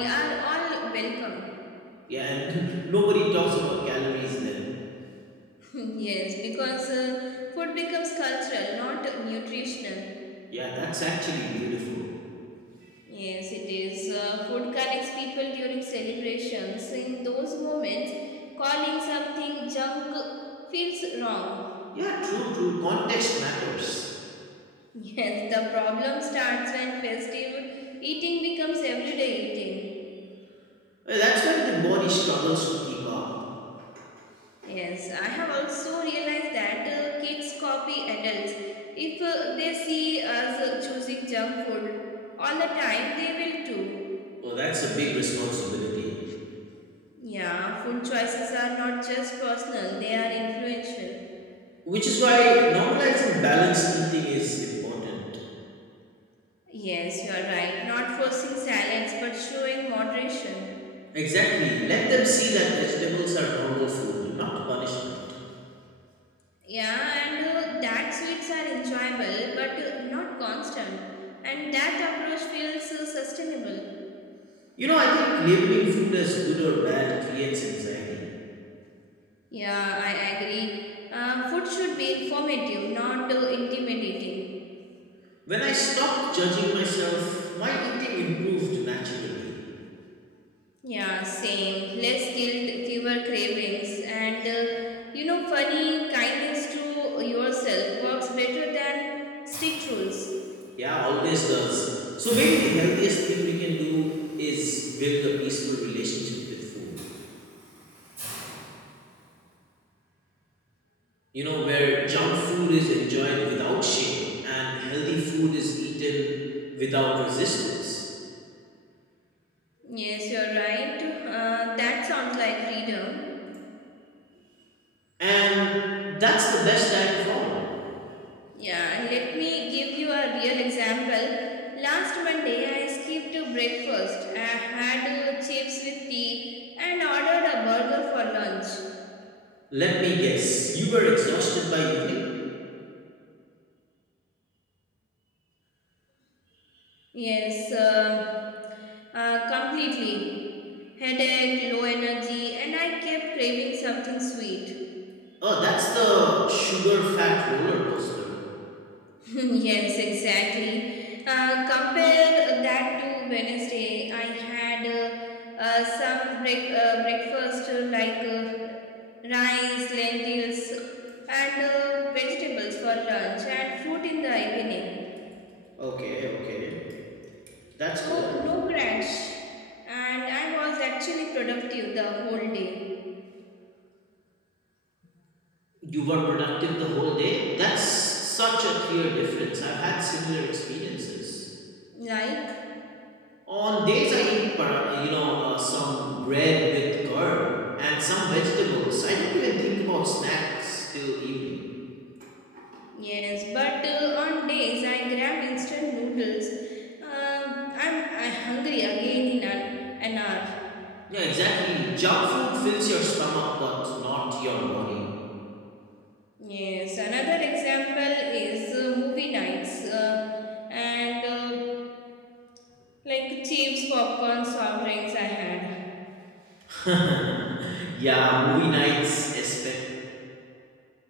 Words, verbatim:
We are all welcome. Yeah, and nobody talks about calories then. Yes, because uh, food becomes cultural, not nutritional. Yeah, that's actually beautiful. Yes, it is. Uh, food connects people during celebrations. In those moments, calling something junk feels wrong. Yeah, true, true. Context matters. Yes, the problem starts when festive eating becomes everyday eating. Well, that's when the body struggles to keep up. Yes, I have also realized that uh, kids copy adults. If uh, they see us uh, choosing junk food all the time, they will too. Oh, that's a big responsibility. Yeah, food choices are not just personal, they are influential. Which is why normalizing balanced eating is important. Yes, you are right. Not forcing salads but showing moderation. Exactly. Let them see that vegetables are normal food, not punishment. Yeah, and uh, that sweets are enjoyable but uh, not constant. And that approach feels uh, sustainable. You know, I think labeling food as good or bad creates anxiety. Yeah, I agree. Uh, food should be informative, not uh, intimidating. When I stopped judging myself, my eating improved naturally. Yeah, same. Less guilt, fewer cravings, and uh, you know, funny kindness to yourself works better than strict rules. Yeah, always does. So maybe the healthiest thing we can do is build a peaceful relationship with food. You know, where junk food is enjoyed without shame and healthy food is eaten without resistance. Yes, you're right. Uh, that sounds like freedom. And that's the best I found. Yeah, and let me give you a real example. Last Monday, I skipped breakfast. I had uh, chips with tea and ordered a burger for lunch. Let me guess, you were exhausted by evening? Yes, uh, uh, completely. Headache, low energy, and I kept craving something sweet. Oh, that's the sugar fat roller coaster. Yes, exactly. Uh, compare that to Wednesday. I had uh, uh, some break, uh, breakfast uh, like uh, rice, lentils, and uh, vegetables for lunch, and fruit in the evening. Okay, okay. That's So, good. no crash. And I was actually productive the whole day. You were productive the whole day? That's such a clear difference. I've had similar experiences. Like, On days I eat, para- you know, uh, some bread with curd and some vegetables. I don't even think about snacks till evening. yes, but uh, on days I grab instant noodles. Um, I'm, I'm hungry again in an, an hour. Yeah, exactly. Junk food fills your stomach, but not your body. Yes, another example is uh, movie nights uh, and uh, like chips, popcorn, soft drinks I had. Yeah, movie nights, espe-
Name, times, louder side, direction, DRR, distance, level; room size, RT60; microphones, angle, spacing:
voice 1, 0.0-1.5 5.7-10.1 13.1-18.2 18.6-20.3 20.7-21.6 24.9-29.9 34.6-38.5 39.0-42.0 42.4-44.0 47.2-51.2 56.7-60.7 66.6-71.0 71.4-73.9 79.5-80.8 81.1-84.5 90.8-99.1 99.5-100.3 119.8-123.3 128.5-131.5 131.8-136.5 136.8-138.8 147.1-148.3 148.9-150.3 151.0-154.7 159.2-165.3 165.6-168.8 169.2-170.8 171.3-174.9 178.0-179.4 179.8-182.8 191.9-192.6 202.9-209.7 210.0-210.5 216.4-220.2 220.7-221.6 223.0-225.8, left 2 dB, 60° left, 2 dB, 0.9 m, -28 dB
voice 2, 2.1-4.7 10.5-12.1 21.9-24.1 31.1-33.3 34.6-34.7 44.4-46.1 51.9-55.2 61.1-65.2 74.8-78.2 85.5-89.5 100.8-104.1 104.4-107.0 111.3-116.3 116.7-118.1 125.2-125.7 126.1-127.6 139.7-142.3 155.4-158.4 175.8-176.7 177.8-178.7 185.8-191.5 193.5-197.5 197.8-201.6 202.5-202.8 211.1-215.1 226.7-229.7, right 1 dB, 50° right, -5 dB, 1.9 m, -25 dB
Hiss, 99.5-100.6 101.1-101.3 101.7-101.8 102.2-109.3, right 1 dB, 15° right, 2.3 m, -41 dB
14.0 x 6.3 x 3.3 m, 2.4 s
head